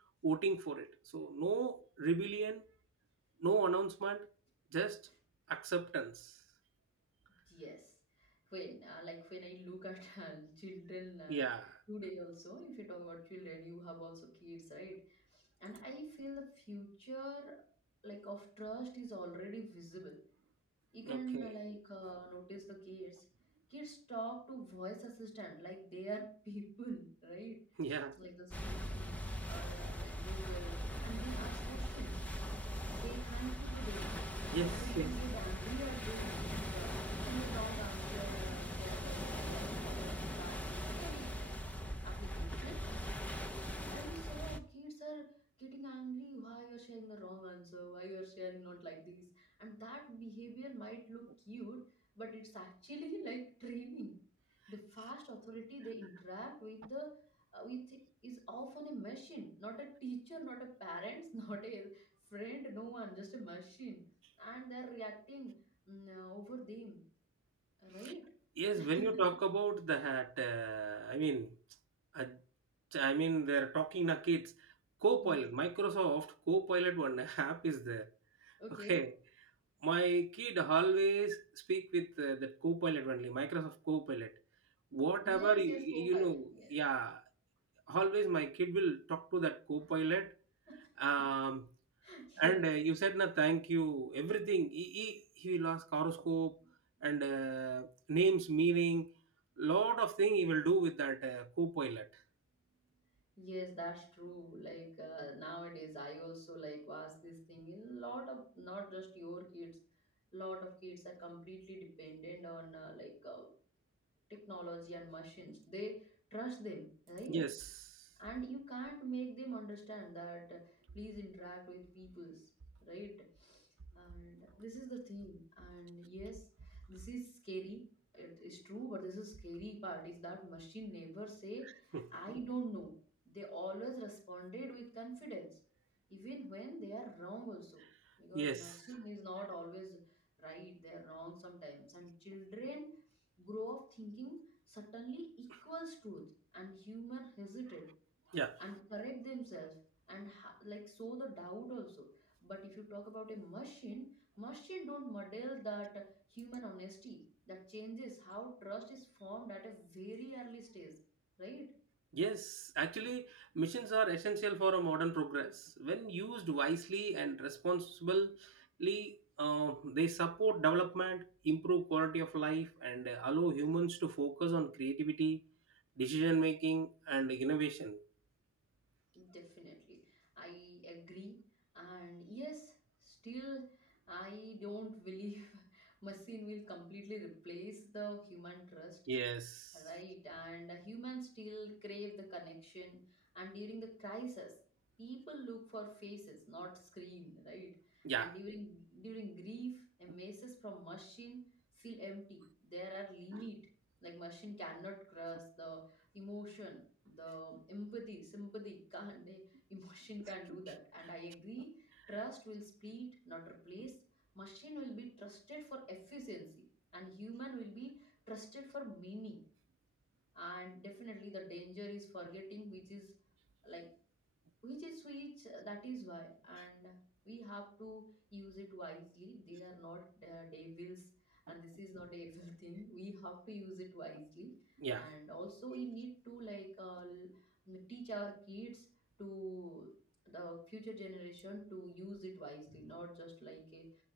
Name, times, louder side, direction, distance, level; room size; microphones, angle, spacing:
voice 1, 0.2-0.9 1.1-2.7 3.4-4.3 4.7-5.0 5.5-6.3 11.3-11.7 21.1-21.5 27.8-28.2 34.5-35.1 68.6-71.5 72.1-72.4 72.9-74.5 75.0-78.1 78.8-79.1 79.8-81.4 81.7-84.3 84.9-87.2 87.9-90.3 91.0-91.6 92.4-96.6 97.0-99.1 99.6-102.1 117.3-117.5 131.9-132.0 138.3-138.7 148.3-148.6 162.1-168.5 168.8-175.4 176.0-178.0 189.1-189.7 198.0-198.3 234.8-235.1, right 5 dB, 75° right, 0.5 m, -34 dB
voice 2, 7.5-7.9 8.2-11.4 11.9-17.6 18.0-20.2 20.9-23.2 23.7-27.6 27.9-29.2 29.5-32.3 32.9-34.2 34.7-41.5 42.0-42.8 43.7-45.3 45.6-51.8 52.1-54.1 54.7-57.1 57.5-64.0 64.4-65.5 65.9-67.0 67.8-68.3 68.7-69.2 70.0-70.1 75.2-75.4 78.6-79.0 85.2-86.7 90.7-90.9 91.2-91.3 92.0-92.7 97.0-97.1 103.4-109.7 110.3-113.5 114.3-117.5 118.2-122.5 122.8-123.1 123.4-123.7 123.9-127.8 128.1-132.9 133.2-135.6 136.1-137.8 138.2-140.0 140.4-142.9 143.4-144.4 144.7-146.2 146.5-147.9 148.6-149.8 150.1-154.1 154.4-157.2 157.5-160.9 161.4-161.7 179.1-181.4 181.7-182.7 183.0-189.0 189.7-194.5 195.0-201.5 201.8-203.6 204.0-209.4 209.7-211.7 212.1-214.0 214.3-216.5 216.9-219.4 220.3-223.1 223.6-223.9 224.6-227.0 227.2-228.0 228.3-234.5 234.9-237.3 237.7-238.8 239.2-239.9 240.2-243.9, right 2 dB, 30° left, 4.9 m, -47 dB
sound 1, 28.5-44.6, equal, 10° left, 0.6 m, -41 dB
18.0 x 6.9 x 3.4 m
head